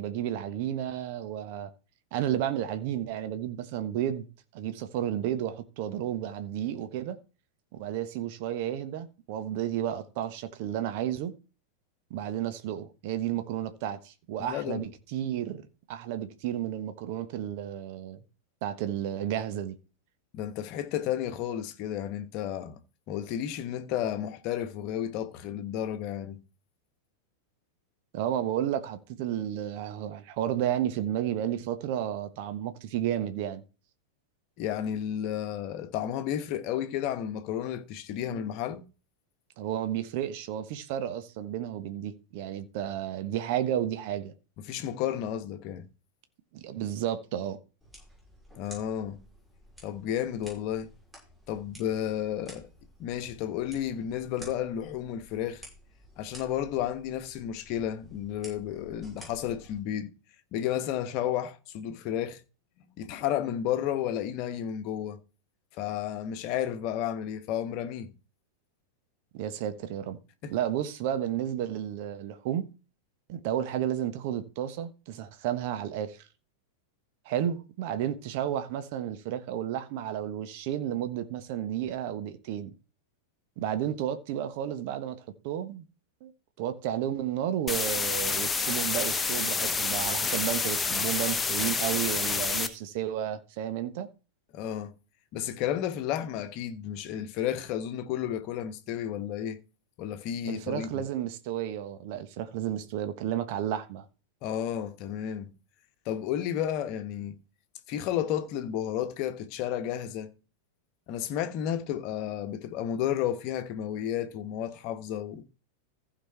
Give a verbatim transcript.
بجيب العجينة وأنا اللي بعمل العجين، يعني بجيب مثلا بيض، أجيب صفار البيض وأحطه وأضربه على الدقيق وكده، وبعدين أسيبه شوية يهدى وأفضل إيه بقى أقطعه الشكل اللي أنا عايزه، بعدين أسلقه. هي دي المكرونة بتاعتي، لا وأحلى ده بكتير أحلى بكتير من المكرونات ال- بتاعت الجاهزة دي. ده انت في حتة تانية خالص كده يعني. انت ما قلتليش ان انت محترف وغاوي طبخ للدرجة يعني. اه، ما بقول لك حطيت ال- الحوار ده يعني في دماغي بقالي فترة، تعمقت فيه جامد يعني. يعني ال- طعمها بيفرق قوي كده عن المكرونة اللي بتشتريها من المحل؟ هو ما بيفرقش، هو مفيش فرق اصلا بينها وبين دي، يعني انت دي حاجة ودي حاجة. مفيش مقارنة قصدك يعني؟ بالظبط، اه. اه. طب جامد والله. طب آه، ماشي. طب قول لي بالنسبة بقى اللحوم والفراخ، عشان انا برضو عندي نفس المشكلة اللي اللي حصلت في البيض. باجي مثلا اشوح صدور فراخ، يتحرق من بره والاقيه ني من جوه، فمش عارف بقى بعمل ايه، فاقوم رميه. يا ساتر يا رب. لا، بص بقى، بالنسبة للحوم، انت اول حاجة لازم تاخد الطاسة تسخنها على الاخر. حلو، بعدين تشوح مثلا الفراخ او اللحمة على الوشين لمدة مثلا دقيقة او دقيقتين. بعدين توطي بقى خالص بعد ما تحطهم، توطي عليهم النار و... وتسيبهم بقى يستووا براحتهم بقى، على حسب بقى انت بتحبهم بقى مستويين قوي ولا نص سوا، فاهم انت؟ اه. بس الكلام ده في اللحمة اكيد، مش الفراخ. اظن كله بياكلها مستوي ولا ايه؟ ولا في الفراخ طريقة؟ لازم مستوية، اه. لا، الفراخ لازم مستوية، بكلمك على اللحمة. اه تمام. طب قول لي بقى يعني، في خلطات للبهارات كده بتتشرى جاهزة؟ انا سمعت انها بتبقى بتبقى مضرة وفيها كيماويات ومواد حافظة و...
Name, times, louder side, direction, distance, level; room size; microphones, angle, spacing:
voice 1, 0.0-1.7 2.1-4.3 4.5-7.2 7.7-11.3 12.1-15.6 15.9-18.2 18.6-19.8 28.1-33.6 38.3-38.4 39.6-44.3 46.5-47.6 69.3-70.2 70.5-72.6 73.3-76.2 77.2-82.7 83.6-85.9 86.2-86.3 86.6-94.1 100.4-104.1, right 11 dB, 50° right, 1.2 m, -32 dB
voice 2, 14.4-14.8 20.3-22.7 23.1-26.4 34.6-38.8 44.6-45.8 48.6-49.2 49.8-50.9 51.5-52.7 53.0-55.6 56.2-60.1 60.5-62.4 63.0-65.2 65.8-68.1 70.4-70.5 94.5-94.9 95.3-99.6 100.0-101.0 104.4-105.5 106.0-107.4 107.9-110.3 111.1-115.4, left 10 dB, 40° left, 1.2 m, -32 dB
sound 1, 47.8-59.8, equal, 5° right, 6.1 m, -52 dB
sound 2, 87.7-92.7, left 4 dB, 15° left, 1.0 m, -28 dB
15.0 x 5.2 x 4.3 m
figure-of-eight pair, 90°, 0 cm